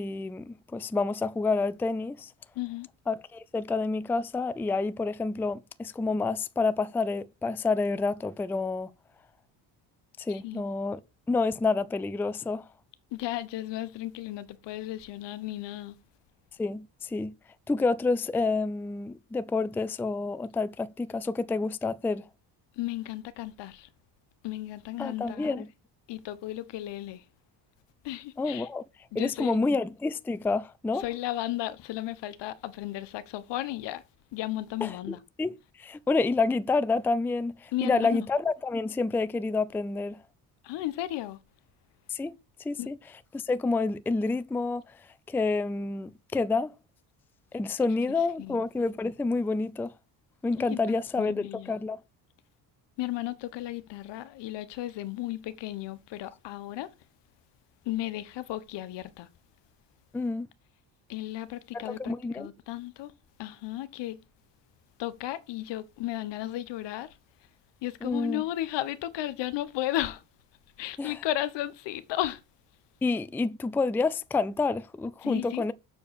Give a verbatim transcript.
y pues vamos a jugar al tenis Ujú. aquí cerca de mi casa y ahí, por ejemplo, es como más para pasar el, pasar el rato, pero sí, Sí. no, no es nada peligroso. Ya, ya es más tranquilo, no te puedes lesionar ni nada. Sí, sí. ¿Tú qué otros em, deportes o, o tal practicas o qué te gusta hacer? Me encanta cantar. Me encanta Ah, cantar también. y toco el ukelele. Oh, wow. Yo Eres como soy, muy artística, soy ¿no? la banda, solo me falta aprender saxofón y ya, ya monto mi banda. Sí. Bueno, y la guitarra también. Mi Mira, la hermano. guitarra también siempre he querido aprender. Ah, ¿en serio? Sí, sí, sí. No sé, como el, el ritmo que, mm, que da, el Es que sonido, sí. como que me parece muy bonito. Me La encantaría guitarra es muy saber de bella. tocarla. Mi hermano toca la guitarra y lo ha hecho desde muy pequeño, pero ahora me deja boquiabierta. Mm, Él ha la practicado y toca muy practicado bien. tanto, ajá, que toca y yo me dan ganas de llorar. Y es como, Mm. no, deja de tocar, ya no puedo. Mi corazoncito. Y, y tú podrías cantar ju- Sí, junto con sí, él.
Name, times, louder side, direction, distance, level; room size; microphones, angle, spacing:
voice 1, 0.0-2.3 3.1-8.9 10.2-11.0 11.3-12.7 16.6-17.3 17.7-22.2 25.0-25.7 28.4-28.8 29.1-31.0 34.8-35.0 35.4-35.5 35.8-40.2 42.1-43.0 43.3-44.9 45.3-46.7 47.5-49.9 50.4-52.0 60.1-60.5 61.8-62.5 68.0-68.4 71.0-71.1 73.0-75.7, left 3 dB, 5° left, 0.4 m, -28 dB
voice 2, 2.5-2.9 10.3-10.6 13.1-16.0 22.8-23.9 24.4-25.7 26.1-27.2 28.0-28.7 29.1-29.6 30.9-34.0 34.3-35.2 37.7-38.3 40.6-41.4 42.8-42.9 47.8-47.9 48.4-48.6 50.7-50.8 51.2-51.7 53.0-56.9 57.8-59.3 61.1-63.1 63.4-64.2 65.0-67.2 67.8-70.2 70.8-72.4 75.2-75.6, left 14 dB, 75° left, 1.0 m, -34 dB
6.9 x 4.6 x 6.8 m
cardioid pair, 105°, 43 cm